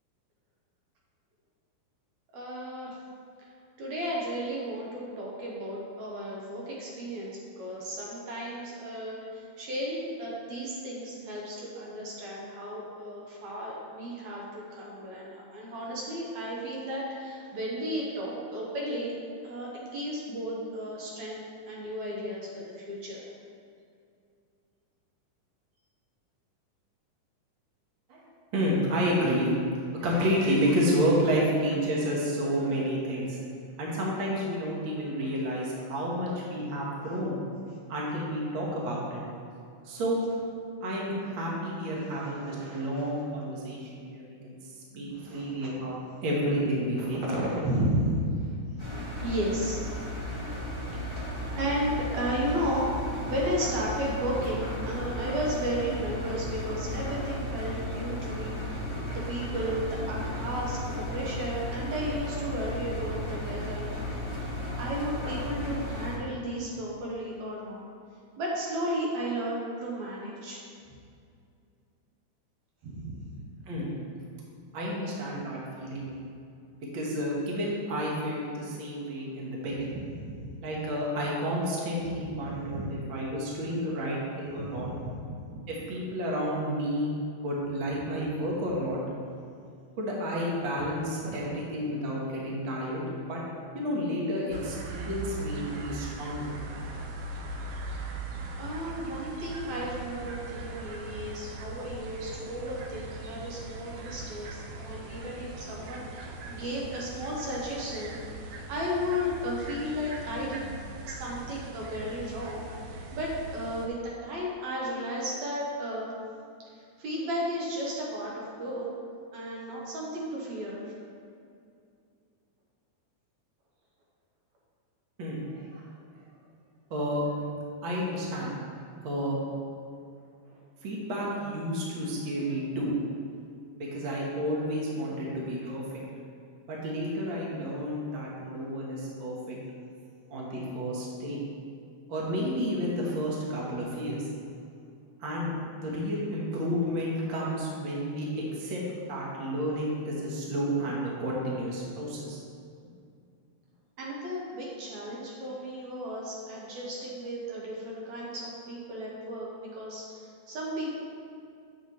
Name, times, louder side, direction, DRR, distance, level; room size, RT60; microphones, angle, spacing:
voice 1, 2.3-3.0 3.8-19.1 19.4-23.2 42.1-43.1 43.4-43.5 45.1-45.7 47.0-48.4 49.2-49.8 50.9-51.2 51.6-58.9 59.1-64.0 64.3-64.4 64.8-67.8 68.4-70.6 72.8-73.5 80.2-80.5 82.6-82.8 84.6-85.3 91.2-91.5 95.6-95.9 96.6-97.0 97.3-97.8 98.6-108.2 108.7-110.6 111.0-112.7 113.1-116.1 117.0-118.9 119.3-120.9 154.0-161.0, equal, 70° right, -4 dB, 2.3 m, -34 dB
voice 2, 28.5-29.6 30.0-33.4 33.8-37.4 37.9-39.2 39.8-40.2 40.8-47.3 73.7-73.9 74.7-76.2 76.9-79.9 80.6-84.9 85.7-87.1 87.4-89.0 90.0-93.4 93.7-96.6 125.2-125.8 126.9-127.3 127.8-128.5 129.0-129.4 130.8-132.9 133.8-136.0 136.7-139.6 140.3-141.4 142.1-144.2 145.2-148.8 149.1-152.4, equal, 50° right, -4 dB, 1.6 m, -30 dB
Engine, 48.8-66.2, equal, 20° right, 0.7 m, -35 dB
sound 1, 94.5-113.9, right 2 dB, 90° right, 1.3 m, -40 dB
8.8 x 7.1 x 3.2 m, 2.4 s
omnidirectional pair, 3.6 m